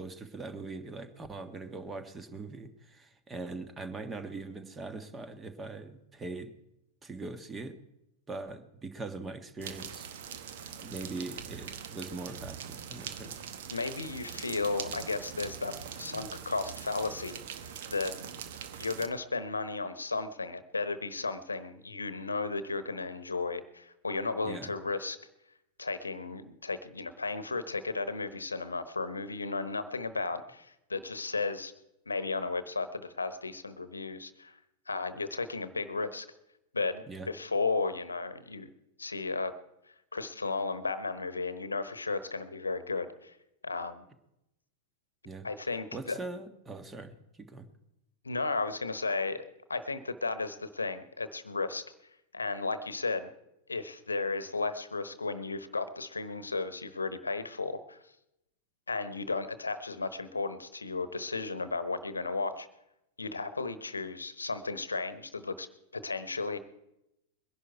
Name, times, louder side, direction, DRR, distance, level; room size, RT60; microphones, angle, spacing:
voice 1, 0.0-6.5 7.0-7.8 8.3-10.1 10.8-13.4 24.4-24.7 37.1-37.3 45.2-45.5 45.9-47.7, right 3 dB, 15° right, 9 dB, 1.5 m, -41 dB
sound 1, 9.6-19.1, right 8 dB, 55° right, 1.2 m, -42 dB
voice 2, 13.7-17.4 17.9-18.2 18.8-25.2 25.8-31.7 32.1-34.6 34.9-36.3 36.7-38.7 39.0-39.5 40.1-43.4 43.6-44.0 45.4-46.2 48.2-49.4 49.7-51.9 52.3-53.3 53.7-58.0 58.9-62.7 63.2-65.7 65.9-66.6, left 3 dB, 80° left, 13 dB, 1.0 m, -34 dB
22.0 x 11.0 x 4.6 m, 0.89 s
figure-of-eight pair, 90°, 0 cm